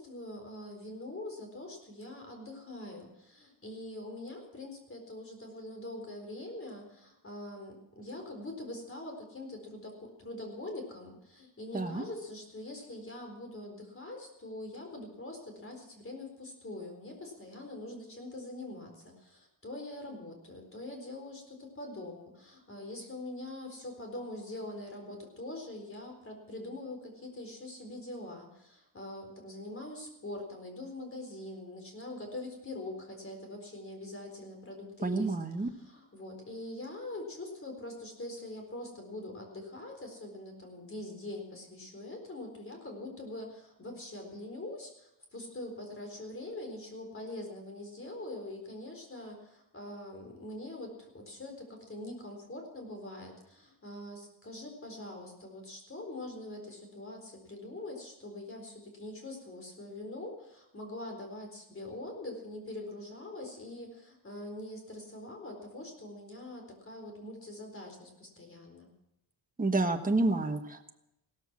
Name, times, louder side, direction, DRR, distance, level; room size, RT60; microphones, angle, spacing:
voice 1, 0.0-68.9, left 1 dB, 30° left, 3 dB, 4.2 m, -43 dB
voice 2, 35.0-35.7 69.6-70.9, right 2 dB, 20° right, 5 dB, 1.2 m, -29 dB
17.0 x 13.5 x 6.1 m, 0.84 s
wide cardioid pair, 155°, 40 cm